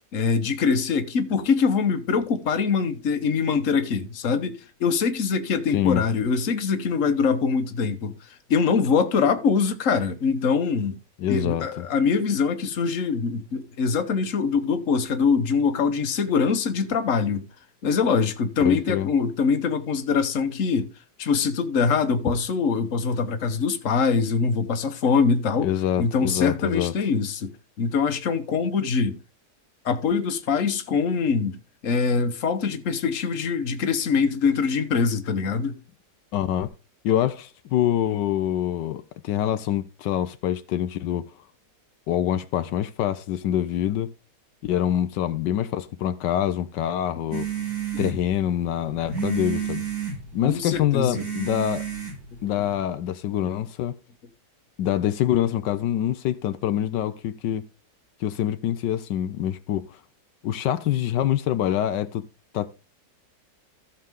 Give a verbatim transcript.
é, de crescer aqui, por que que eu vou me preocupar em manter, em me manter aqui, sabe? Eu sei que isso aqui é Sim. temporário, eu sei que isso aqui não vai durar por muito tempo. Eu não vou aturar abuso, cara. Então, e- Exato. a a minha visão é que surge exatamente o- do, do oposto, que é do, de um local de insegurança de trabalho. Mas é lógico, Pode também tem, a- crer. o- também tem uma consideração que, tipo, se tudo der errado, eu posso, eu posso voltar para casa dos pais, eu não vou passar fome e tal. Exato, Então, exato, certamente exato. tem isso. Então, acho que é um combo de apoio dos pais com é, falta de perspectiva de, de crescimento dentro de empresas, tá ligado? Aham. E eu acho que, tipo, tem relação, sei lá, os pais terem tido ou algumas partes mais fáceis, assim, da vida, e eram, sei lá, bem mais fácil comprar uma casa, um carro, terreno na, na época deles, sabe? Mas Com essa questão da, certeza. da, da, da segurança, da, da insegurança, no caso, não sei tanto, pelo menos não é o que, que, que eu sempre pensei assim, mas, tipo, o chato de realmente trabalhar é tu tá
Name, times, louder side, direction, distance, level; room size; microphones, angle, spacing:
voice 1, 0.1-4.5 4.8-8.1 8.5-11.0 11.3-17.4 17.8-20.9 21.2-25.7 26.0-27.5 27.8-29.2 29.8-31.6 31.8-35.8 47.9-48.2 50.4-51.2, left 5 dB, 50° left, 1.5 m, -23 dB
voice 2, 5.7-6.0 11.2-11.9 18.6-19.1 25.6-26.9 36.3-36.7 37.0-41.3 42.1-44.1 44.6-47.5 48.0-49.8 50.3-51.9 52.4-54.0 54.8-57.7 58.2-60.0 60.4-62.2 62.5-62.7, left 11 dB, 85° left, 1.3 m, -25 dB
sound 1, 47.3-52.8, right 7 dB, 60° right, 3.3 m, -31 dB
14.5 x 6.5 x 3.7 m
omnidirectional pair, 1.9 m